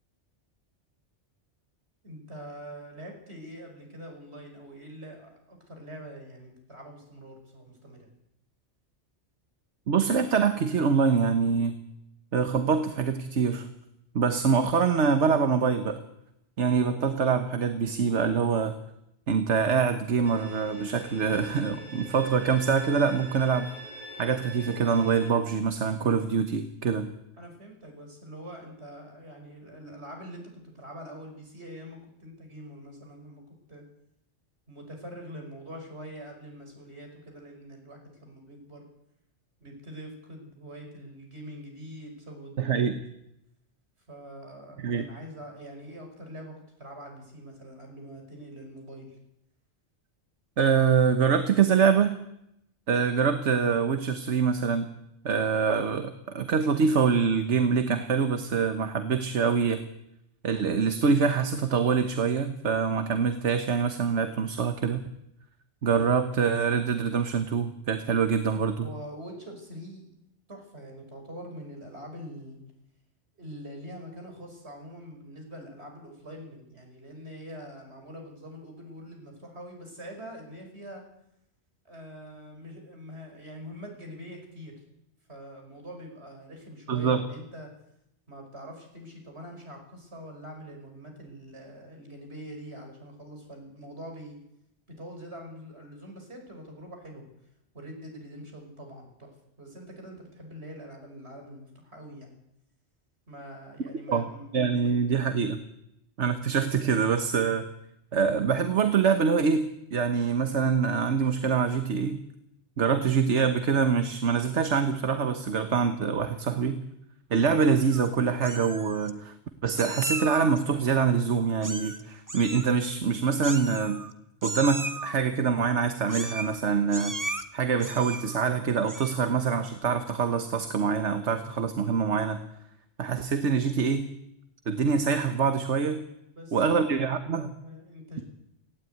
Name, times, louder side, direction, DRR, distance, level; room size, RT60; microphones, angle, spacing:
voice 1, 2.0-8.1 27.4-33.4 33.7-33.8 34.7-38.9 39.6-42.9 44.1-49.2 68.8-70.1 70.5-72.6 73.4-81.0 81.8-84.7 85.3-87.7 88.3-94.4 95.0-97.2 97.7-99.3 99.6-102.3 103.3-104.5 104.8-104.9 136.4-136.8 137.3-138.2, equal, 70° right, 3 dB, 5.8 m, -44 dB
voice 2, 9.9-11.8 12.3-13.7 14.1-16.0 16.6-18.7 19.3-23.7 24.2-27.1 42.6-43.0 44.8-45.1 50.6-52.2 52.9-54.9 55.2-59.8 60.4-65.0 65.8-68.9 86.9-87.2 104.1-104.3 104.5-105.6 106.2-107.7 108.1-112.2 112.8-116.8 117.3-119.3 119.6-124.0 124.4-127.2 127.5-132.4 133.0-134.1 134.7-136.0 136.5-137.5, right 6 dB, 85° right, 8 dB, 1.5 m, -25 dB
Bowed string instrument, 20.3-25.3, right 1 dB, 35° right, 5.3 m, -44 dB
Meow, 117.7-118.1 118.4-119.1 119.8-120.6 121.6-122.0 122.3-122.7 123.4-124.1 124.4-125.2 126.1-126.6 126.9-127.4 127.8-128.4 128.8-129.2, right 2 dB, 15° right, 1.1 m, -36 dB
18.5 x 15.5 x 9.3 m, 0.79 s
omnidirectional pair, 1.2 m